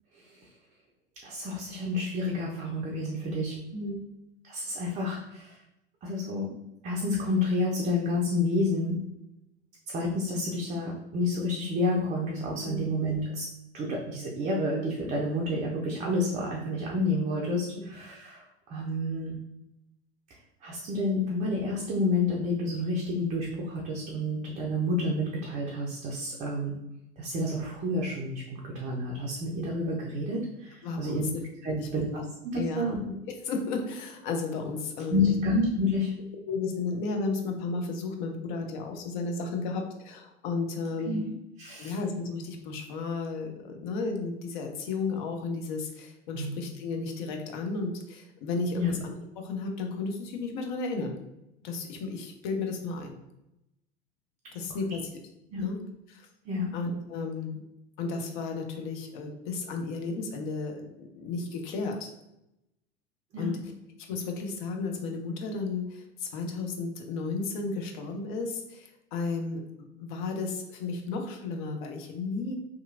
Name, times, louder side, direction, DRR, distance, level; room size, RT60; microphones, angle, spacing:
voice 1, 1.2-3.5 4.4-5.6 6.0-6.5 6.8-9.0 9.9-13.5 13.7-19.4 20.3-26.7 27.2-31.3 31.6-33.0 35.1-36.1 41.0-41.2 41.6-41.9 46.3-46.6 48.7-48.9 54.6-54.7 55.5-55.7 56.4-56.7 63.3-63.5, left 2 dB, 25° right, -2 dB, 0.5 m, -29 dB
voice 2, 3.7-4.0 12.6-12.9 30.8-32.2 32.6-33.1 33.4-35.2 36.5-41.2 41.8-51.2 51.6-53.2 54.5-55.0 55.6-55.8 56.1-56.3 56.7-57.5 58.0-62.1 63.4-63.6 64.1-72.5, left 3 dB, 50° left, 3 dB, 0.6 m, -33 dB
2.8 x 2.3 x 2.5 m, 0.86 s
figure-of-eight pair, 80°, 32 cm